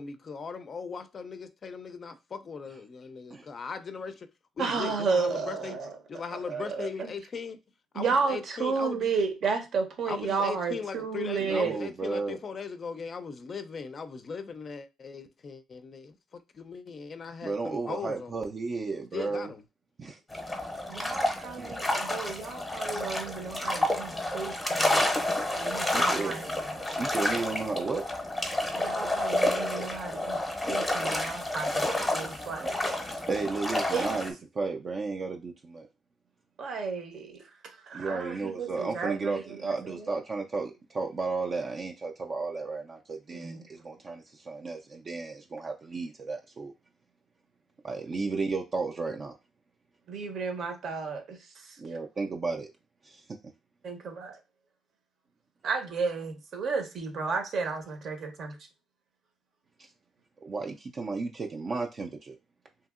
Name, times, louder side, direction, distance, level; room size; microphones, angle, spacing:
voice 1, 0.0-4.3 4.6-5.8 6.1-7.6 7.9-9.1 10.1-18.4 19.1-19.6, left 5 dB, 40° left, 0.4 m, -39 dB
voice 2, 4.6-5.9 6.3-7.1 7.9-11.8 20.9-25.0 25.6-26.8 28.7-32.8 33.9-34.2 36.6-40.1 43.3-43.6 50.1-51.8 53.8-54.4 55.6-58.6, right 5 dB, 60° right, 0.7 m, -33 dB
voice 3, 11.4-12.4 17.4-19.5 20.0-20.2 21.6-21.7 25.9-26.4 27.0-28.1 31.6-32.1 32.4-32.6 33.0-35.9 37.9-46.7 47.8-49.4 51.8-52.7 53.0-53.4 59.8-59.9 60.4-62.4, right 4 dB, 40° right, 0.3 m, -34 dB
sound 1, 20.3-34.3, left 1 dB, 10° left, 0.7 m, -30 dB
2.7 x 2.7 x 2.4 m
cardioid pair, 105°, 0 cm